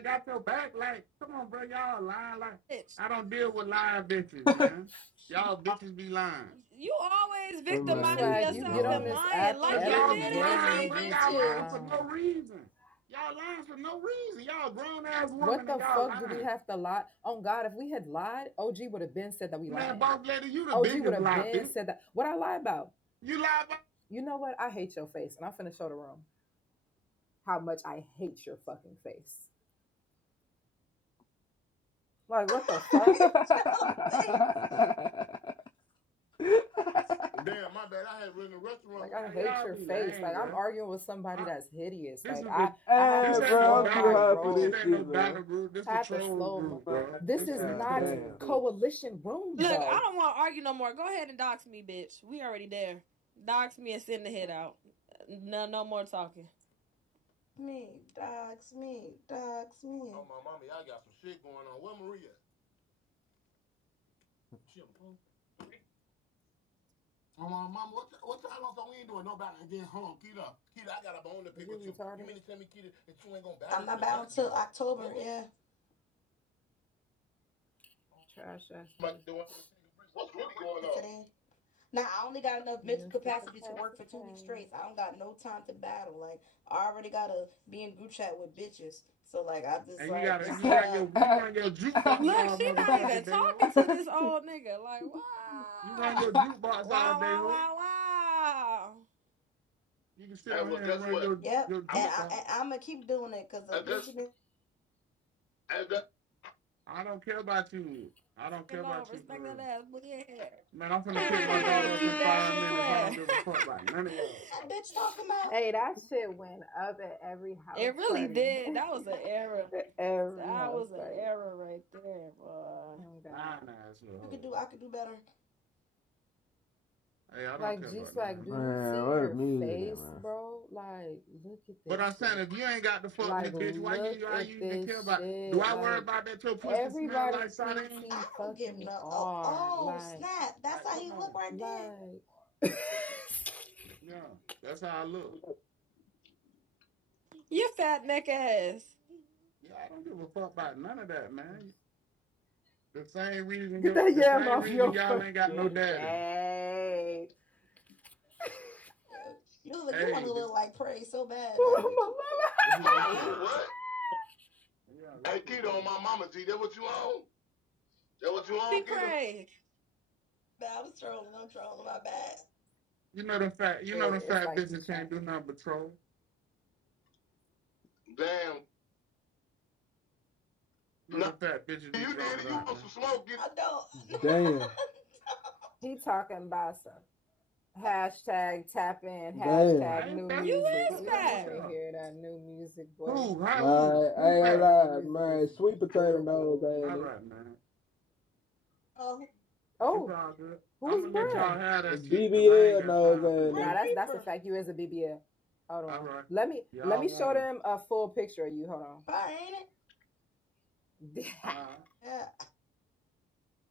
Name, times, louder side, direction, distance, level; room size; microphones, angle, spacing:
voice 1, 0.0-2.6 3.0-4.8 5.3-6.5 9.7-12.7 13.1-16.4 19.7-21.7 23.2-23.8 39.2-40.6 41.3-41.5 42.2-42.7 43.2-44.2 44.4-48.6 90.0-93.6 95.8-97.6 100.2-102.3 106.9-108.1 108.4-109.6 110.7-114.4 123.3-124.5 127.3-128.4 131.9-135.2 135.5-138.1 140.7-141.3 144.0-145.3 149.6-151.7 152.9-154.0 154.3-156.2 159.9-160.4 162.8-163.3 164.9-165.8 173.1-175.9 181.1-182.9 189.9-190.5 190.9-191.7 193.1-194.7 196.8-197.5 200.1-200.6 200.8-203.6 205.9-206.2 206.7-207.4 211.4-211.8, right 9 dB, 65° right, 1.5 m, -34 dB
voice 2, 4.5-5.3 7.7-8.3 8.7-9.0 33.2-35.4 36.4-37.3 42.9-45.3 46.9-47.1 47.6-48.3 90.5-90.9 91.1-91.4 91.9-92.2 92.9-93.0 93.6-94.3 95.0-95.1 95.5-95.6 96.3-96.4 128.5-130.2 184.2-184.6 189.4-189.9 193.6-197.1 201.9-203.7, left 4 dB, 25° left, 0.8 m, -26 dB
voice 3, 6.8-10.9 49.6-53.0 53.4-54.7 55.3-56.5 92.2-96.2 96.8-99.0 108.7-110.6 111.1-113.7 114.1-114.5 117.7-119.7 120.4-123.0 147.3-148.8 149.1-149.2 168.7-169.4 187.8-187.9 190.4-191.5, right 6 dB, 40° right, 0.9 m, -33 dB
voice 4, 7.8-11.1 11.5-11.9 15.4-20.0 20.7-22.9 24.1-26.2 27.5-29.2 32.3-33.2 39.0-42.7 43.0-44.7 45.9-46.8 47.2-48.0 48.4-50.0 71.6-72.3 78.4-78.9 79.5-79.7 83.0-83.1 83.6-83.8 84.1-84.6 103.9-104.1 111.1-113.1 114.9-115.1 115.5-118.4 118.6-118.8 119.7-121.3 123.0-123.6 127.6-129.3 129.6-131.6 131.9-132.0 133.2-136.0 136.6-140.2 141.5-142.2 142.6-144.0 153.8-157.3 158.4-159.3 161.6-164.3 173.9-174.6 174.9-175.0 185.8-187.0 187.7-192.7 193.0-193.3 194.5-195.4 195.9-196.6 199.8-200.1 200.8-201.6 203.6-205.2 205.7-209.0 211.2-211.6, left 1 dB, 5° left, 1.3 m, -34 dB
voice 5, 9.6-11.6 32.5-33.3 33.5-34.4 44.6-44.7 57.6-60.3 73.7-75.5 80.9-81.3 81.9-86.4 86.7-89.0 89.3-91.1 101.4-101.7 101.9-104.3 114.5-115.5 124.2-125.2 138.1-141.9 159.1-159.4 159.6-161.7 170.6-172.3 183.4-184.9 185.2-185.5 199.0-199.3 203.4-204.3 209.1-209.6 212.0-212.3, left 4 dB, 40° left, 3.3 m, -36 dB
voice 6, 37.3-39.1 60.1-61.0 61.2-62.3 64.8-65.2 65.6-65.7 67.4-70.5 70.8-72.9 73.2-73.7 74.1-74.6 75.0-75.2 79.0-79.4 80.1-81.0 100.5-101.3 101.9-102.1 103.7-104.0 105.7-106.0 162.8-163.7 165.2-167.2 168.2-169.1 178.1-178.6 181.1-181.3 181.9-183.4, left 9 dB, 85° left, 1.8 m, -37 dB
11.5 x 6.8 x 2.4 m
cardioid pair, 90°, 20 cm